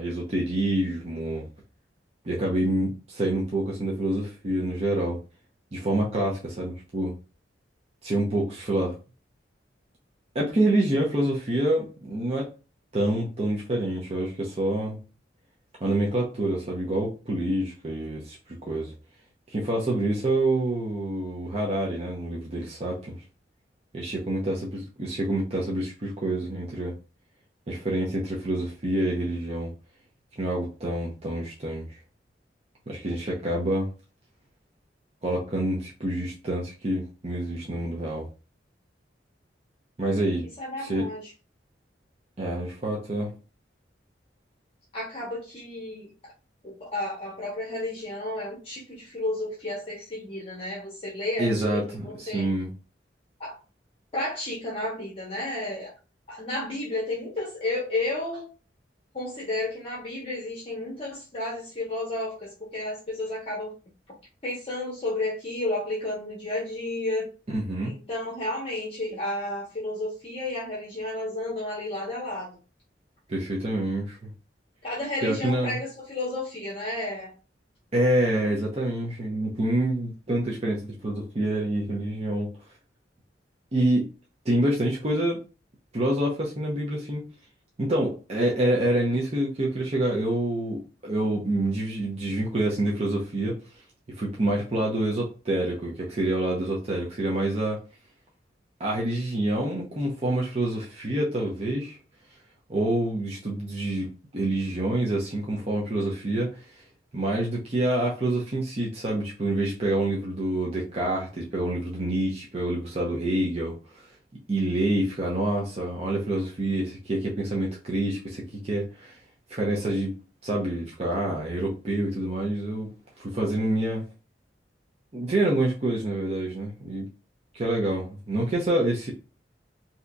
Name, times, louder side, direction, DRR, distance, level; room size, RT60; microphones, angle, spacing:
voice 1, 0.0-1.5 2.2-5.2 5.7-7.2 8.0-9.0 10.3-12.5 12.9-15.0 15.8-18.9 19.5-23.2 23.9-27.0 27.7-29.7 30.4-31.9 32.9-33.9 35.2-38.3 40.0-40.5 40.8-41.0 42.4-43.3 51.4-52.7 67.5-68.0 73.3-74.3 75.2-75.8 77.9-82.5 83.7-84.1 84.4-85.4 85.9-87.2 87.8-93.6 94.2-97.8 98.8-102.0 102.7-106.8 107.1-114.1 114.5-119.2 119.5-120.1 120.4-122.9 123.2-124.1 125.1-127.1 127.5-129.1, right 1 dB, 35° right, -3 dB, 0.6 m, -27 dB
voice 2, 40.6-41.3 44.9-46.3 46.6-52.5 53.4-53.6 54.1-55.9 56.3-58.5 59.1-63.7 64.4-67.3 67.8-72.5 74.8-77.3, left 2 dB, 30° left, -4 dB, 0.9 m, -32 dB
3.7 x 2.8 x 2.2 m, 0.33 s
head